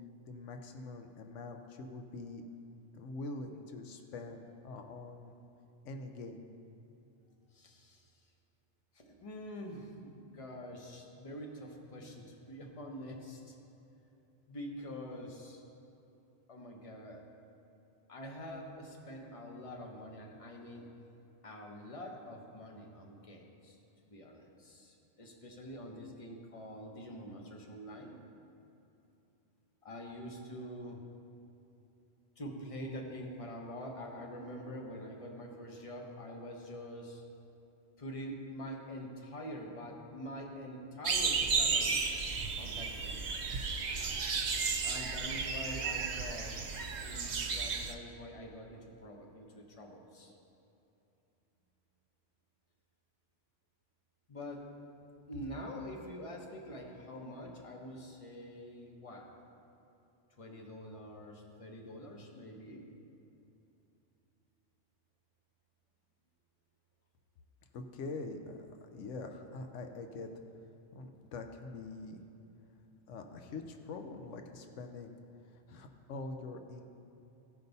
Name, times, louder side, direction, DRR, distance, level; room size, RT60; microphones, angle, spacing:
voice 1, 0.3-2.4 2.9-5.4 5.8-6.5 67.7-70.3 70.9-72.2 73.1-75.2 75.7-76.8, left 3 dB, 85° left, 5 dB, 1.0 m, -44 dB
voice 2, 7.5-8.0 8.9-13.5 14.5-15.6 16.5-17.2 18.1-20.9 21.4-23.8 24.0-28.2 29.8-31.0 32.4-37.2 38.0-42.0 42.6-43.3 44.8-46.6 47.0-50.3 54.3-54.7 55.3-59.3 60.4-62.8, equal, 30° left, 0 dB, 1.0 m, -45 dB
sound 1, 41.0-47.9, right 5 dB, 50° right, 0.5 m, -33 dB
15.5 x 5.3 x 4.0 m, 2.8 s
omnidirectional pair, 1.2 m